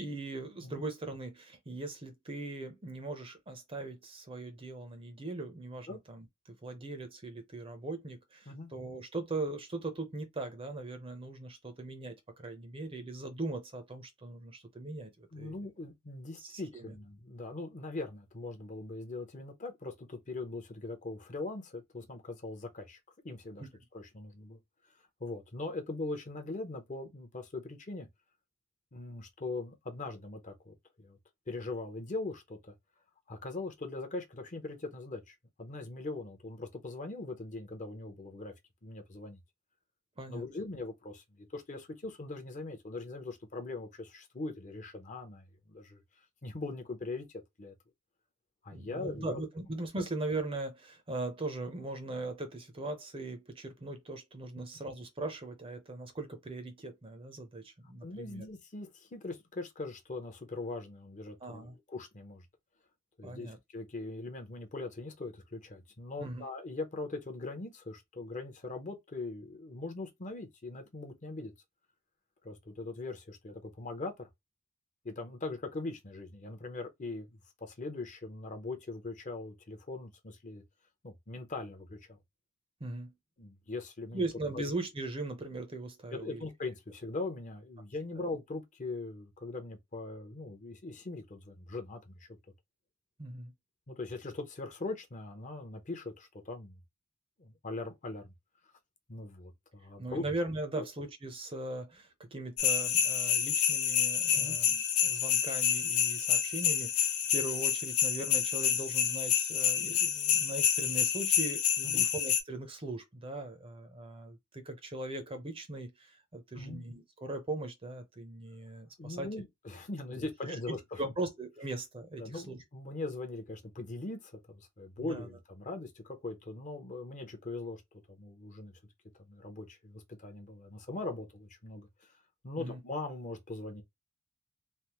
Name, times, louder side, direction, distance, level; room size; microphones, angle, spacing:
voice 1, 0.0-6.3 6.6-15.6 16.4-16.9 23.6-23.7 40.2-40.5 48.7-58.5 61.4-61.8 63.2-63.6 66.2-66.4 82.8-83.1 84.1-86.5 88.2-88.3 93.2-93.5 100.0-119.3 120.1-122.6 125.1-125.4 132.6-132.8, right 2 dB, 25° right, 0.5 m, -40 dB
voice 2, 15.3-23.0 23.2-23.7 23.9-24.6 25.2-28.1 28.9-31.2 31.5-32.7 33.3-38.5 38.8-39.4 40.3-46.0 46.4-47.3 47.6-47.7 48.6-49.4 58.0-62.5 63.2-71.5 72.4-74.3 75.0-77.3 77.6-80.6 81.0-82.2 83.4-84.2 84.5-84.6 86.1-92.3 93.9-96.8 97.4-98.3 99.1-100.2 100.7-100.8 104.3-104.6 111.8-112.1 116.5-116.8 119.0-121.1 122.2-127.8 128.1-128.8 129.2-132.2 132.4-133.8, left 2 dB, 35° left, 0.6 m, -41 dB
sound 1, 102.6-112.4, left 8 dB, 90° left, 0.9 m, -28 dB
3.3 x 2.0 x 2.8 m
head